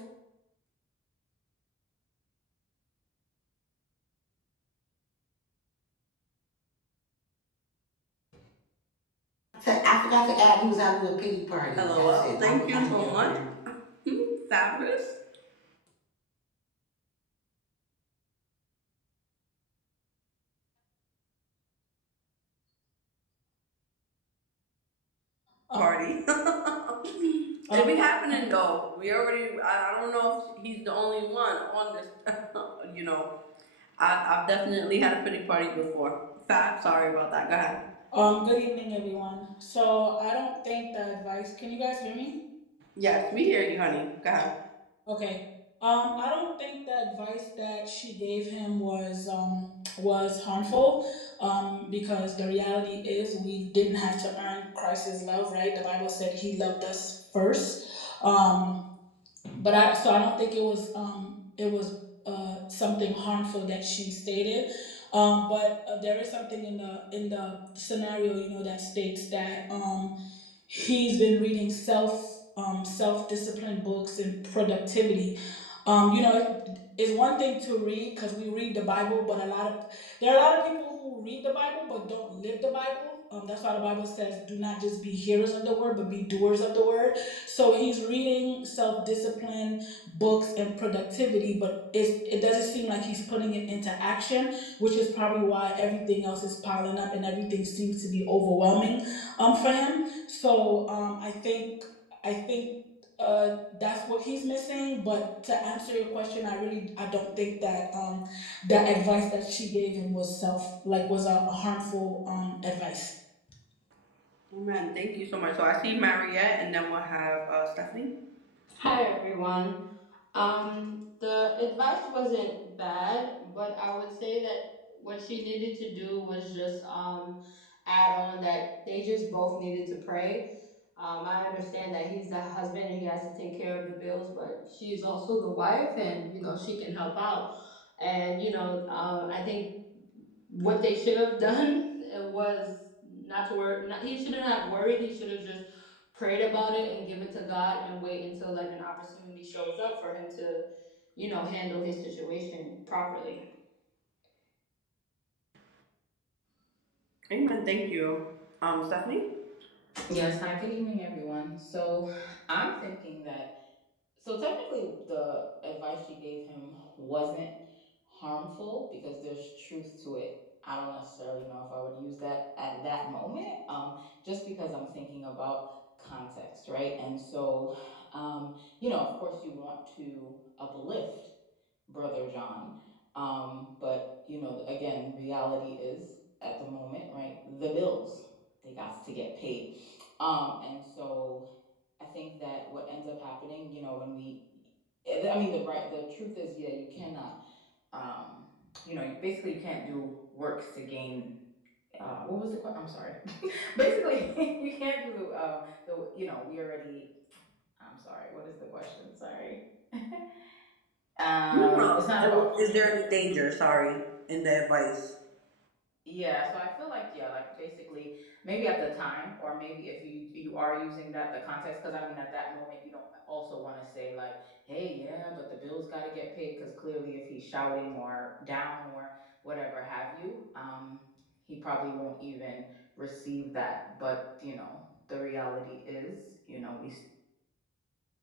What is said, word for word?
I forgot to add, he was having a pity party. Oh, well, thank you so much. Fabulous. Party. It'll be happening though. We already, I, I don't know if he's the only one on this, you know. I, I've definitely had a pity party before. Fab, sorry about that. Go ahead. Um, good evening, everyone. So I don't think the advice, can you guys hear me? Yes, we hear you, honey. Go ahead. Okay. Um, I don't think the advice that she gave him was um, was harmful, um, because the reality is we didn't have to earn Christ's love, right? The Bible said he loved us first. Um, but I, so I don't think it was um, it was uh, something harmful that she stated. Um, but uh, there is something in the in the scenario, you know, that states that um, he's been reading self um, self discipline books and productivity. Um, you know, it, it's one thing to read because we read the Bible, but a lot of there are a lot of people who read the Bible but don't live the Bible. Um, that's why the Bible says, "Do not just be hearers of the word, but be doers of the word." So he's reading self-discipline books and productivity, but it it doesn't seem like he's putting it into action, which is probably why everything else is piling up and everything seems to be overwhelming um for him. So um, I think I think. Uh, that's what he's missing. But to answer your question, I really I don't think that um the advice that she gave him was self like was a, a harmful um advice. Amen. Thank you so much. So I see Mariette, and then we'll have uh, Stephanie. Hi everyone. Um, the advice wasn't bad, but I would say that what she needed to do was just um add on that they just both needed to pray. Um, I understand that he's the husband and he has to take care of the bills, but she's also the wife, and you know she can help out. And you know, uh, I think what they should have done was not to worry. Not, he shouldn't have worried. He should have just prayed about it and given it to God and wait until like an opportunity shows up for him to, you know, handle his situation properly. Amen. Thank you, um, Stephanie. Yes, hi, good evening, everyone. So I'm thinking that, so technically the advice she gave him wasn't harmful because there's truth to it. I don't necessarily know if I would use that at that moment, um, just because I'm thinking about context, right? And so, um, you know, of course you want to uplift Brother John, um, but, you know, again, reality is at the moment, right, the bills, they got to get paid. Um, and so I think that what ends up happening, you know, when we, I mean, the right, the truth is, yeah, you cannot, um, you know, basically you can't do works to gain, uh, what was the question? I'm sorry. Basically, you can't do the, um, the, you know, we already, I'm sorry, what is the question? Sorry. um, no, no, it's not about, is there any danger, sorry, in the advice? Yeah, so I feel like, yeah, like basically maybe at the time, or maybe if you you are using that, the context, because I mean, at that moment, you don't also want to say like, hey, yeah, but the bills got to get paid, because clearly if he's shouting or down or whatever have you, um, he probably won't even receive that. But, you know, the reality is, you know, we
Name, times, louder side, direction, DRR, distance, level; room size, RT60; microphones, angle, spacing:
voice 1, 9.6-13.4, left 1 dB, 50° left, -6 dB, 1.0 m, -25 dB
voice 2, 11.8-13.4 14.1-15.0 25.8-33.3 34.0-36.1 36.5-37.8 43.0-44.5 114.5-118.1 157.3-158.2 158.6-159.3 211.5-214.0 214.3-215.0, right 3 dB, 55° right, 3 dB, 0.5 m, -27 dB
voice 3, 38.1-42.4 45.1-45.4 45.8-49.7 50.0-58.8 59.4-61.3 61.6-62.0 62.3-101.6 102.2-102.7 103.2-113.1, left 1 dB, 30° left, -2 dB, 0.6 m, -28 dB
voice 4, 118.8-119.7 120.3-120.9 121.2-124.6 124.9-130.4 131.0-139.7 139.9-140.0 140.5-142.7 143.0-150.6 151.2-153.4, right 1 dB, 80° left, -3 dB, 1.0 m, -31 dB
voice 5, 160.1-163.4 164.2-167.5 168.1-170.3 170.7-175.6 176.0-180.3 180.6-181.0 181.9-182.7 183.1-184.0 184.3-186.1 186.4-188.2 188.6-191.4 192.1-194.3 195.0-197.6 197.9-198.4 198.8-201.3 202.0-207.0 207.8-209.6 209.9-210.7 211.2-212.9 216.1-229.1 229.4-231.0 231.5-232.6 233.0-234.8 235.1-236.2 236.5-237.0, right 1 dB, ahead, -13 dB, 1.3 m, -36 dB
3.8 x 2.8 x 2.3 m, 0.86 s
head